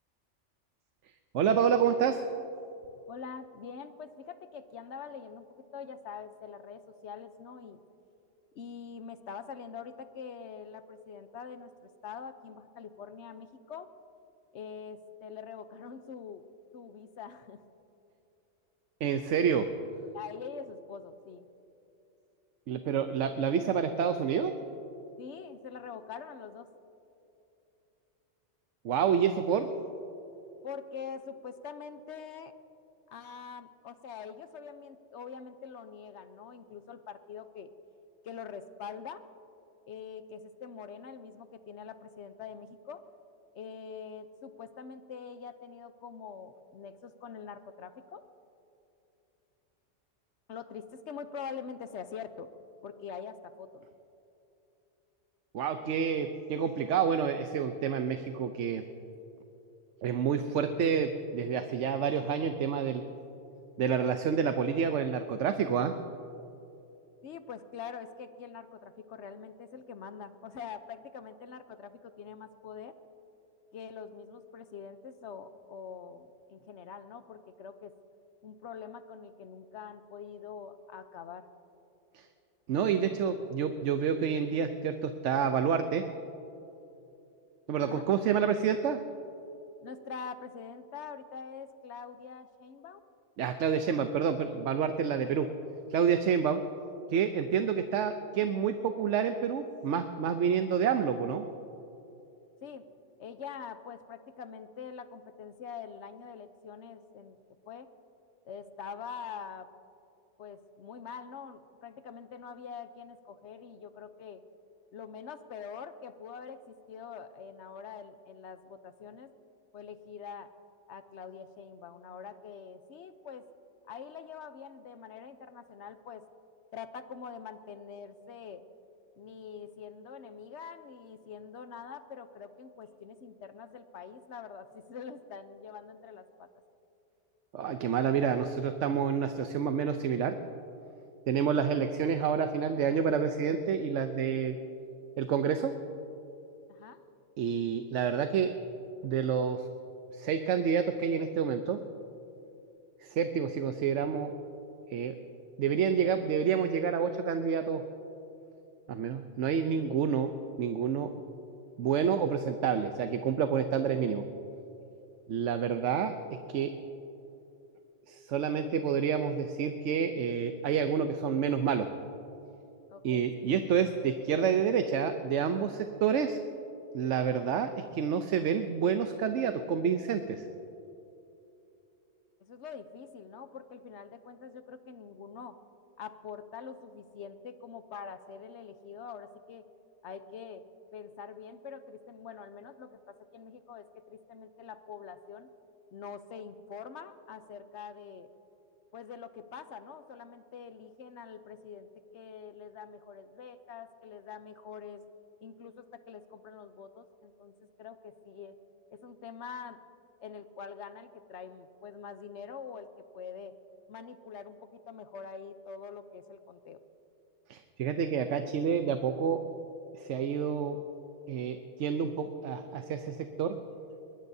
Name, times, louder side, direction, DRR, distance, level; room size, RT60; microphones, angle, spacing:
voice 1, 1.3-2.3 19.0-19.7 22.7-24.5 28.8-29.7 55.5-58.8 60.0-63.0 63.8-65.9 82.1-82.3 82.7-86.0 87.7-89.0 93.4-95.5 95.9-96.6 97.1-101.5 137.5-140.3 141.3-144.6 145.2-145.7 147.4-148.5 149.0-149.7 150.1-151.8 153.0-154.3 154.9-155.1 155.6-157.8 158.9-160.3 160.6-161.1 161.8-164.2 165.3-166.1 166.5-166.7 168.1-171.9 173.0-176.4 176.9-180.4 217.5-219.4 219.9-220.8 221.3-223.6, right 7 dB, 85° right, 8 dB, 1.0 m, -28 dB
voice 2, 3.1-7.8 8.5-13.9 14.5-16.4 16.7-17.6 20.1-21.5 25.2-26.7 30.6-32.5 33.1-37.7 38.2-39.2 39.9-43.0 43.5-48.2 50.5-52.5 52.8-53.8 67.2-73.0 73.7-77.9 78.4-81.5 87.8-88.1 89.8-93.0 102.6-102.9 103.2-107.4 107.7-107.9 108.5-109.7 110.4-114.4 114.9-119.3 119.7-120.5 120.9-123.4 123.9-126.3 126.7-128.6 129.2-136.5 146.7-147.0 172.9-173.5 182.4-185.6 186.0-189.6 190.0-190.6 190.9-195.5 195.9-198.3 198.9-205.0 205.4-208.6 208.9-209.8 210.2-212.9 213.1-213.5 213.9-216.8, left 6 dB, 75° left, 11 dB, 1.0 m, -44 dB
22.0 x 20.0 x 2.7 m, 2.9 s
omnidirectional pair, 1.2 m